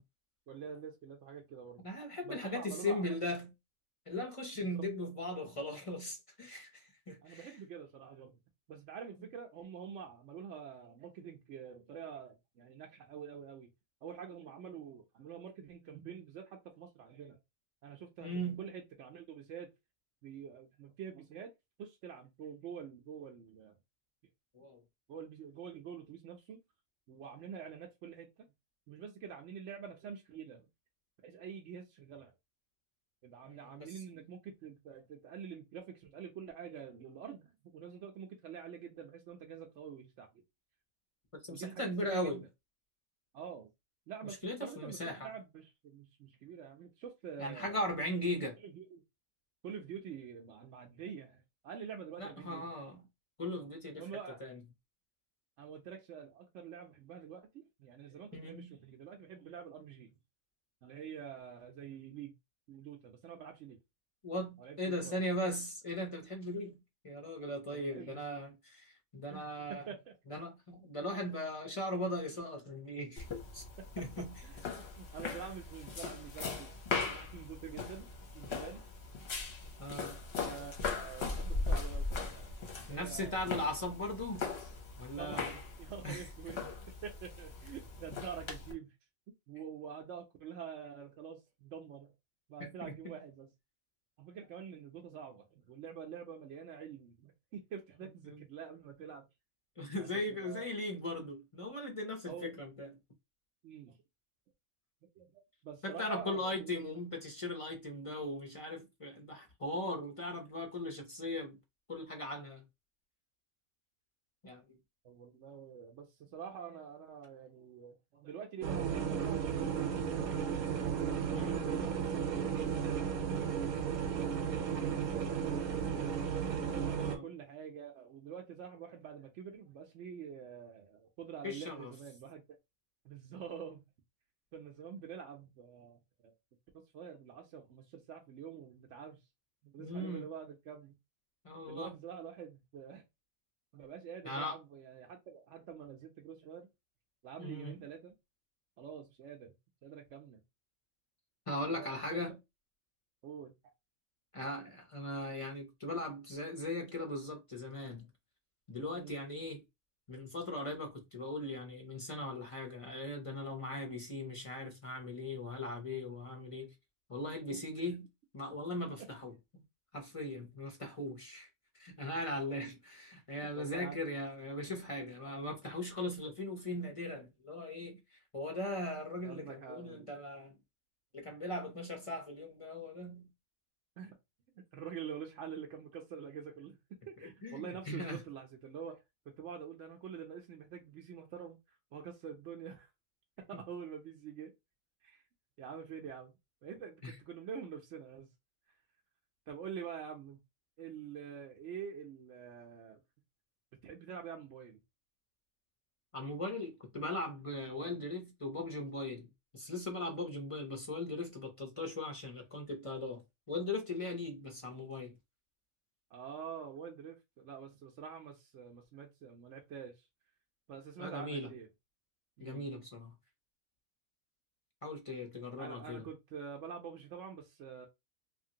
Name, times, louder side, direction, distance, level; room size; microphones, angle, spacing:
voice 1, 0.5-1.9 2.2-3.2 4.6-4.9 7.2-8.4 8.7-13.7 14.0-17.4 17.8-19.7 20.2-21.5 21.8-23.8 25.1-26.6 27.1-28.3 28.9-30.7 31.2-32.3 33.2-40.4 41.5-42.3 43.3-43.7 44.1-47.9 48.6-49.0 49.6-52.7 54.0-54.4 55.6-60.1 60.8-62.3 62.7-63.8 64.6-65.1 67.7-68.4 69.3-70.1 74.4-78.8 80.4-83.9 85.2-86.7 87.0-88.9 89.5-92.1 92.5-93.5 94.2-99.3 100.0-100.7 102.3-102.5 103.6-104.0 105.2-106.9 115.0-119.8 121.4-124.4 124.7-125.4 126.6-132.6 133.0-133.8 134.5-136.3 136.7-139.2 139.6-141.0 141.7-143.0 143.7-146.7 147.2-148.1 148.8-149.5 149.8-150.4 151.7-152.3 153.2-153.5 158.9-159.2 167.5-167.9 173.6-174.0 174.7-174.8 179.2-180.2 181.2-181.3 184.0-184.2 184.7-186.8 187.1-189.0 189.3-191.6 191.9-192.9 193.4-194.5 195.0-195.2 195.6-196.3 196.6-198.3 199.5-200.4 200.8-203.0 203.8-204.8 207.7-208.0 216.1-220.1 220.7-221.7 222.4-222.7 225.6-227.9, right 8 dB, 65° right, 0.9 m, -47 dB
voice 2, 1.8-3.5 4.1-7.5 18.2-18.7 24.5-24.8 33.5-33.6 41.5-42.4 44.4-45.3 47.4-48.6 52.2-53.1 53.4-54.0 54.4-54.6 58.3-58.7 64.2-69.8 70.3-73.2 73.5-73.6 74.0-74.4 79.8-80.2 82.9-84.5 85.0-85.5 86.0-86.2 92.6-93.2 98.2-98.4 99.8-102.9 105.8-111.6 111.9-112.6 114.4-114.8 121.3-121.7 126.9-127.2 131.4-131.9 139.8-140.2 141.4-141.9 144.2-144.6 147.4-147.8 151.5-152.4 154.3-158.1 158.7-159.6 160.1-166.7 167.1-168.0 168.3-169.3 169.9-171.5 171.7-178.0 178.3-180.5 181.1-183.3 187.2-188.2 197.0-197.1 206.1-213.2 213.5-215.1 221.0-221.5 222.4-223.1 224.8-226.1, left 1 dB, 30° left, 0.6 m, -39 dB
sound 1, 73.2-88.7, left 4 dB, 55° left, 0.9 m, -40 dB
sound 2, 118.6-127.2, right 7 dB, 85° right, 1.0 m, -34 dB
2.9 x 2.5 x 2.7 m
omnidirectional pair, 1.5 m